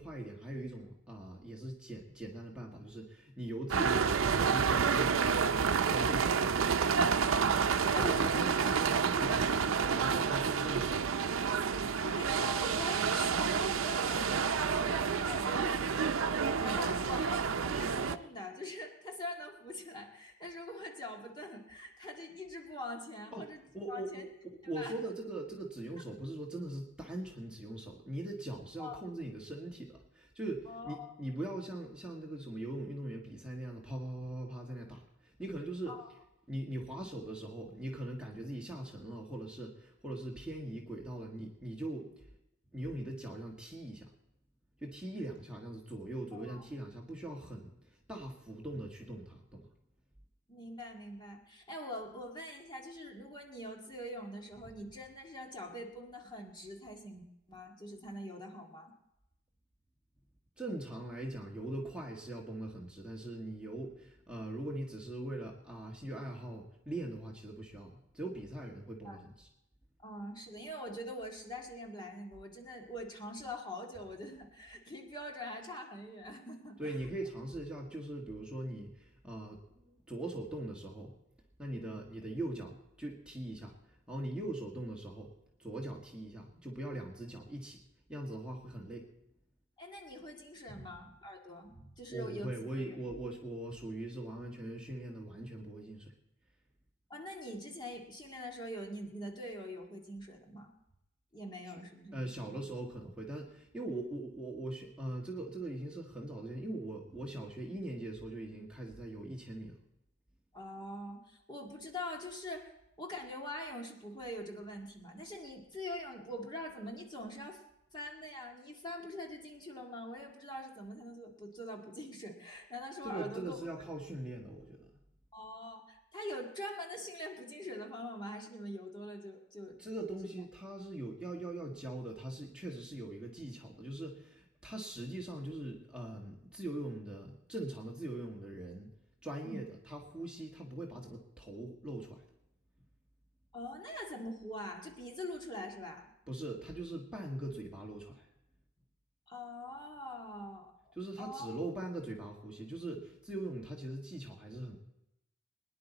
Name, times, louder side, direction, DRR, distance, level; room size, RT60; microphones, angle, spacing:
voice 1, 0.0-6.4 7.9-11.0 23.3-23.5 23.7-36.0 36.5-42.2 42.7-44.1 44.8-47.7 48.1-49.7 60.6-69.5 76.8-81.1 81.6-85.3 85.6-87.8 88.1-89.1 90.7-90.9 91.8-96.1 102.1-109.8 123.0-124.9 129.8-138.9 139.2-142.2 146.3-148.3 150.9-154.8, right 1 dB, 5° right, -2 dB, 1.5 m, -41 dB
sound 1, 3.7-18.2, right 6 dB, 80° right, 0.6 m, -29 dB
voice 2, 7.1-8.8 12.0-23.6 23.9-24.2 24.7-25.0 28.8-29.0 30.7-31.1 35.9-36.1 46.3-46.6 50.5-58.9 69.0-69.2 70.0-77.0 81.7-82.0 89.8-92.5 92.8-93.0 97.1-100.7 101.3-102.6 110.5-112.7 113.0-117.6 117.9-123.8 125.3-129.8 139.4-139.6 143.5-146.1 149.3-150.7 151.2-151.6, left 1 dB, 20° left, 0 dB, 1.9 m, -44 dB
22.0 x 10.5 x 4.1 m, 0.85 s
head